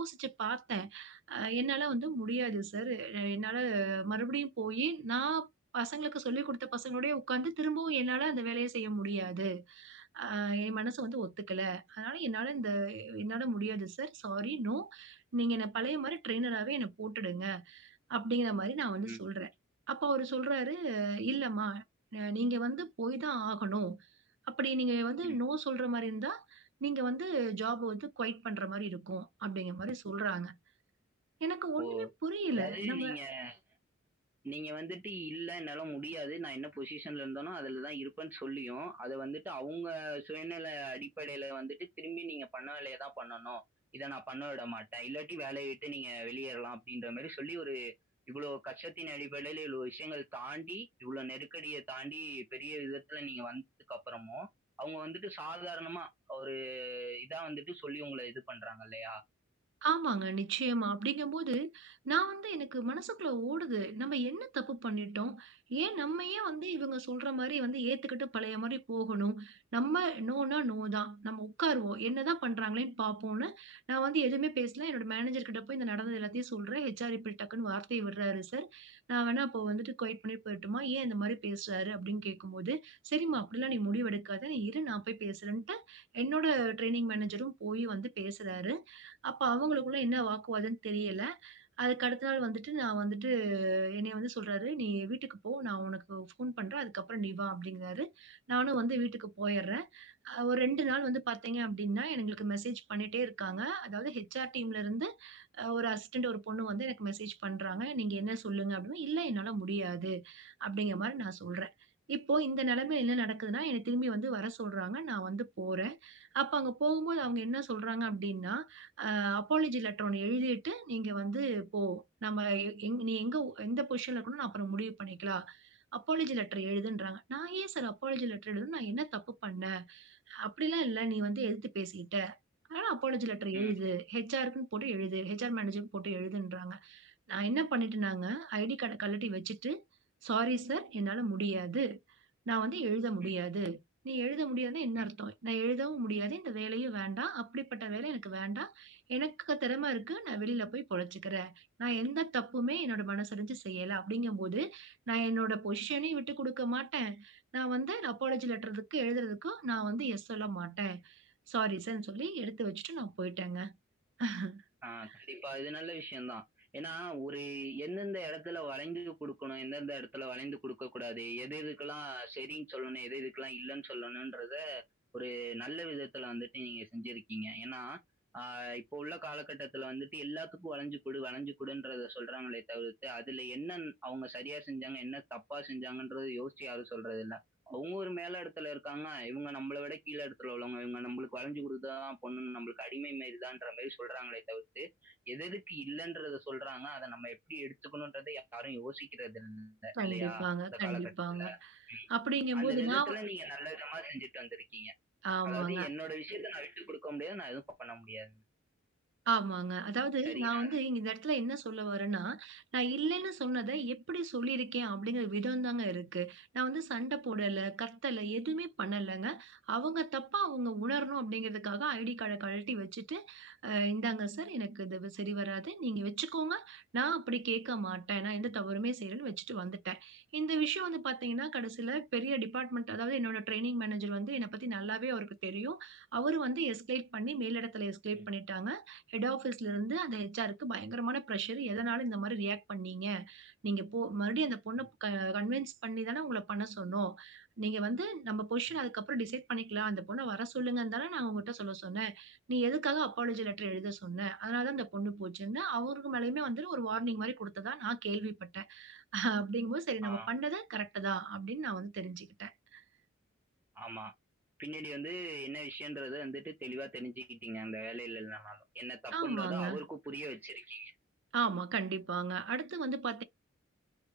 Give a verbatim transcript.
யோசிச்சு பார்த்தேன். அ என்னால வந்து முடியாது சார். அ என்னால மறுபடியும் போயி, நான் பசங்களுக்கு சொல்லிக் குடுத்த பசங்களோடயே உட்கார்ந்து திரும்பவும் என்னால அந்த வேலைய செய்ய முடியாது. அ என் மனசு வந்து ஒத்துக்கல. அதனால என்னால இந்த என்னால முடியாது சார். Sorry, no. நீங்க என்ன பழைய மாரி ட்ரெய்னராவே என்ன போட்டுடுங்க. அப்படிங்கிற மாரி நான் வந்து ம். சொல்றேன். அப்ப அவரு சொல்றாரு, இல்லம்மா, அ நீங்க வந்து போய் தான் ஆகணும். அப்படி நீங்க வந்து ம். நோ சொல்ற மாரி இருந்தா, நீங்க வந்து ஜாப் வந்து குவைட் பண்ற மாரி இருக்கும். அப்படிங்கிற மாரி சொல்றாங்க. எனக்கு ஓ! ஒண்ணுமே புரியல. அதாவது நம்ம நீங்க நீங்க வந்துட்டு இல்ல என்னால முடியாது. நான் என்ன பொசிஷன்ல இருந்தேனோ அதுல தான் இருப்பேன்னு சொல்லியும், அத வந்துட்டு அவங்க சுயநல அடிப்படையில வந்துட்டு திரும்பி நீங்க பண்ண வேலைய தான் பண்ணணும். இத நான் பண்ண விட மாட்டேன். இல்லாட்டி வேலைய விட்டு நீங்க வெளியேறலாம் அப்படின்ற மாரி சொல்லி ஒரு இவ்வளோ கஷ்டத்தின் அடிப்படையில இவ்வளோ விஷயங்கள் தாண்டி, இவ்வளோ நெருக்கடிய தாண்டி பெரிய விதத்துல நீங்க வந்ததுக்கு அப்புறமும், அவங்க வந்துட்டு சாதாரணமா ஒரு இதா வந்துட்டு சொல்லி உங்கள இது பண்றாங்க இல்லையா? ஆமாங்க, நிச்சயமா. அப்படிங்கும்போது, நான் வந்து எனக்கு மனசுக்குள்ள ஓடுது. நம்ம என்ன தப்பு பண்ணிட்டோம்? ஏன் நம்ம ஏன் வந்து இவங்க சொல்ற மாரி வந்து ஏத்துக்கிட்டு பழைய மாரி போகணும்? நம்ம நோனா நோ தான். நம்ம உட்காருவோம். என்னதான் பண்றாங்களேன்னு பார்ப்போம்ன்னு, நான் வந்து எதுவுமே பேசல. என்னோட மேனேஜர் கிட்ட போய் இந்த நடந்தது எல்லாத்தையும் சொல்றேன். ஹெச்ஆர் இப்படி டக்குன்னு வார்த்தைய விடுறாரு சார். நான் வேணா அப்போ வந்துட்டு குவைட் பண்ணிட்டு போயிரட்டுமா? ஏன் இந்த மாரி பேசுறாரு? அப்படின்னு கேட்கும்போது, சரிம்மா அப்படிலாம் நீ முடிவெடுக்காத. நீ இரு, நான் போய் பேசுறேன்ட்டு, என்னோட ட்ரெய்னிங் மேனேஜரும் போய் வந்து பேசுறாரு. அப்ப அவங்களுக்குள்ள என்ன வாக்குவாதம்ன்னு தெரியல. அதுக்கு அடுத்த நாள் வந்துட்டு நான் வந்துட்டு என்னைய வந்து சொல்றாரு, "நீ வீட்டுக்கு போ. நான் உனக்கு ஃபோன் பண்றேன். அதுக்கப்புறம் நீ வா" அப்படிங்கிறாரு. நானும் வந்து வீட்டுக்கு போயிர்றேன். அ ஒரு ரெண்டு நாள் வந்து பார்த்தீங்க அப்படின்னா, எங்களுக்கு மெசேஜ் பண்ணிட்டே இருக்காங்க. அதாவது ஹெச்ஆர் டீம்ல இருந்து அ ஒரு அசிஸ்டன்ட் ஒரு பொண்ணு வந்து எனக்கு மெசேஜ் பண்றாங்க. "நீங்க என்ன சொல்லுங்க" அப்படின்னா, "இல்ல என்னால முடியாது" அப்படிங்கிற மாரி நான் சொல்றேன். இப்போ இந்த நிலைமையில என்ன நடக்குதுன்னா, என்ன திரும்பி வந்து வர சொல்றாங்க. நான் வந்து போறேன். அப்ப அங்க போகும்போது அவங்க என்ன சொல்றாங்க அப்படின்னா, அ அப்பாலஜி லெட்டர் ஒண்ணு எழுதிட்டு, "நீங்க வந்து போ. நம்ம எங் நீ எங்க எந்த பொசிஷன்ல இருக்கணும்னு அப்புறம் முடிவு பண்ணிக்கலாம். Apology letter எழுதுன்றாங்க." நான் ஏன் சார் அப்பாலஜி லெட்டர் எழுதணும்? நான் என்ன தப்பு பண்ணேன்? அப்படிலாம் இல்ல. நீ வந்து எதிர்த்து பேசிட்ட. அதனால அப்பாலஜி லெட்டர் ம். எழுது. ஹெச்ஆர்க்குன்னு போட்டு எழுது. ஹெச்ஆர் மேனேஜர்ன்னு போட்டு எழுதுன்றாங்க. நான் என்ன பண்ணிட்டேனாங்க, ஐடி கார்ட கழட்டி வச்சுட்டு, "சாரி சார், என்னால முடியாது. நான் வந்து எழுத ம். முடியாது." "நீ எழுத முடியாதுன்னா என்ன ம். அர்த்தம்?" "நான் எழுதவும் முடியாது. இந்த வேலையும் வேண்டாம். அப்படிப்பட்ட வேலை எனக்கு வேண்டாம். எனக்கு திறமை இருக்கு. நான் வெளியில போய் பொழச்சுக்கிறேன். நான் எந்த தப்புமே என்னோட மனசறிஞ்சு செய்யல." அப்படிங்கும்போது, நான் என்னோட பொசிஷனையும் விட்டுக் குடுக்க மாட்டேன். நான் வந்து அப்பாலஜி லெட்டருக்கு எழுதுறதுக்கு நான் வந்து எஸ் சொல்ல மாட்டேன். சாரி சார்ன்னு சொல்லி எடுத்து வச்சுட்டு நான் போயிட்டேங்க. ஆ கண்டிப்பா. இது நல்ல விஷயம் தான். ஏன்னா, ஒரு எந்தெந்த இடத்துல வளைந்து குடுக்கணும், எந்தெந்த இடத்துல வளைந்து குடுக்கக்கூடாது, எது எதுக்கெல்லாம் சரின்னு சொல்லணும், எது எதுக்கெல்லாம் இல்லன்னு சொல்லணும்ன்றத ஒரு நல்ல விதத்துல வந்துட்டு நீங்க செஞ்சிருக்கீங்க. ஏன்னா, ஆ இப்போ உள்ள காலகட்டத்துல வந்துட்டு எல்லாத்துக்கும் வளைஞ்சு குடு, வளைஞ்சு குடுன்றத சொல்றாங்களே தவிர்த்து, அதுல என்ன அவங்க சரியா செஞ்சாங்க, என்ன தப்பா செஞ்சாங்கன்றத யோசிச்சு யாரும் சொல்றதில்ல. அவங்க ஒரு மேல இடத்துல இருக்காங்க, இவங்க நம்மள விட கீழ இடத்துல உள்ளவங்க, இவங்க நம்மளுக்கு வளைஞ்சு குடுத்தா தான் பொண்ணுன்னு நம்மளுக்கு அடிமை மாரி தான்ற மாரி சொல்றாங்களே தவிர்த்து, எது எதுக்கு இல்லன்றத சொல்றாங்க, அத நம்ம எப்படி எடுத்துக்கணுன்றத யாரும் யோசிக்கிறது இல்ல இல்லையா? கண்டிப்பாங்க, இந்த கண்டிப்பாங்க. காலகட்டத்துல. அந்த அப்படிங்கும்போது நான் விதத்துல நீங்க நல்ல விதமா செஞ்சுட்டு வந்திருக்கீங்க. அதாவது ஆமாங்க. என்னோட விஷயத்த நான் விட்டுக் குடுக்க முடியாது. நான் எதுவும் பண்ண முடியாது. ஆமாங்க. அதாவது நான் சரியா? வந்து இந்த இடத்துல என்ன சொல்ல வரேன்னா, நான் இல்லன்னு சொன்னத எப்படி சொல்லியிருக்கேன் அப்படிங்கிற விதம் தாங்க இருக்கு. நான் வந்து சண்ட போடல, கத்தல, எதுவுமே பண்ணலங்க. அவங்க தப்ப அவங்க உணரணும் அப்படிங்கிறதுக்காக ஐடி கார்ட கழட்டி வச்சுட்டு, அ இந்தாங்க சார், எனக்கு இது சரி வராது. நீங்க வச்சுக்கோங்க. நான் அப்படி கேட்க மாட்டேன். நான் எந்த தவறுமே செய்யலன்னு வச்சுட்டு வந்துட்டேன். இந்த விஷயம் வந்து பார்த்தீங்கன்னா, கடைசில பெரிய டிபார்ட்மெண்ட், அதாவது என்னோட ட்ரெய்னிங் மேனேஜர் வந்து என்ன பத்தி நல்லாவே அவருக்கு தெரியும். அவரு வந்து எஸ்கலேட் பண்ணி மேலிடத்துல எஸ்கலேட் ம். பண்ணிட்டாங்க. ஹெட் ஆஃபீஸ்ல இருந்து அந்த ஹெச்ஆருக்கு பயங்கரமான பிரஷர். எதனால இந்த மாரி ரியாக்ட் பண்ணீங்க? நீங்க போ மறுபடியும் அந்த பொண்ண க கன்வின்ஸ் பண்ணி தானே உங்கள பண்ண சொன்னோம். நீங்க வந்து நம்ம பொசிஷன் அதுக்கப்புறம் டிசைட் பண்ணிக்கலாம். அந்த பொண்ண வர சொல்லுங்கன்னு தானே நான் உங்ககிட்ட சொல்ல சொன்னேன். நீ எதுக்காக அப்பாலஜி லெட்டர் எழுத சொன்ன? அதனால தான் அந்த பொண்ணு போச்சுன்னு அவருக்கு மேலயுமே வந்து ஒரு வார்னிங் மாரி குடுத்ததா நான் கேள்விப்பட்டேன். அப்படிங்கும்போது சரி, ஆ. நம்ம பண்ணது கரெக்ட்டு தான் அப்படின்னு நான் வந்து தெரிஞ்சுக்கிட்டேன். ஆமா. பின்னாடி வந்து என்ன விஷயம்ன்றத வந்துட்டு தெளிவா தெரிஞ்சுக்கிட்டீங்க அந்த வேலையில இல்லனாலும். என்ன தப்புன்றத ஆமாங்க. அவருக்கும் புரிய வச்சிருக்கீங்க. ஆமா, கண்டிப்பாங்க. அடுத்து வந்து பாத்தீ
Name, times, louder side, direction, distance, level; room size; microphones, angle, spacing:
voice 1, 0.0-5.5 5.7-19.5 19.9-21.8 22.1-24.0 24.5-30.6 31.4-33.2 59.8-111.7 112.1-125.6 125.9-132.4 132.7-139.8 140.2-142.0 142.5-143.8 144.0-151.5 151.8-161.1 161.5-163.8 164.2-164.6 200.0-201.7 202.1-203.2 205.2-205.9 209.3-262.8 269.1-269.8 271.3-273.2, right 4 dB, 65° right, 0.6 m, -34 dB
voice 2, 31.8-32.1 32.5-33.6 34.4-43.6 43.9-47.9 48.3-54.5 54.8-59.2 133.5-133.7 143.2-143.3 145.0-145.1 164.8-174.8 175.1-178.0 178.3-187.4 187.7-200.5 200.7-201.0 201.3-201.6 201.9-202.1 202.5-204.9 205.4-208.3 210.2-210.8 260.0-260.3 263.8-264.1 264.6-270.9, right 2 dB, 10° right, 0.4 m, -41 dB
5.0 x 2.2 x 3.1 m
head